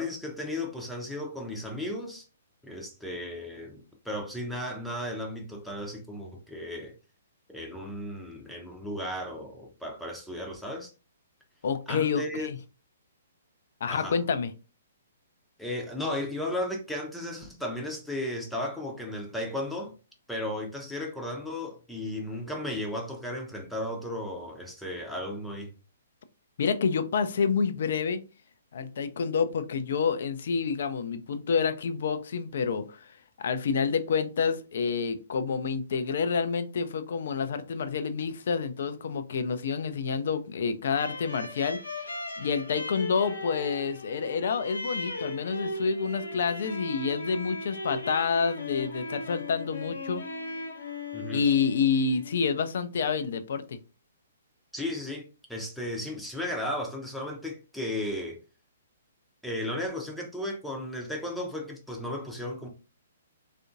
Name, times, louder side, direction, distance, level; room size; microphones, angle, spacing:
voice 1, 0.0-2.2 2.6-6.9 7.5-10.9 11.9-12.5 13.9-14.2 15.6-19.9 20.3-25.7 51.1-51.4 54.7-58.4 59.4-62.7, left 1 dB, ahead, 0.6 m, -35 dB
voice 2, 11.6-12.6 13.8-14.5 26.6-28.2 28.7-33.1 33.4-42.1 42.4-50.3 51.3-53.8, left 5 dB, 55° left, 0.4 m, -28 dB
sound 1, 41.0-52.4, left 2 dB, 70° left, 0.9 m, -37 dB
3.5 x 2.5 x 2.5 m
figure-of-eight pair, 120°, 0 cm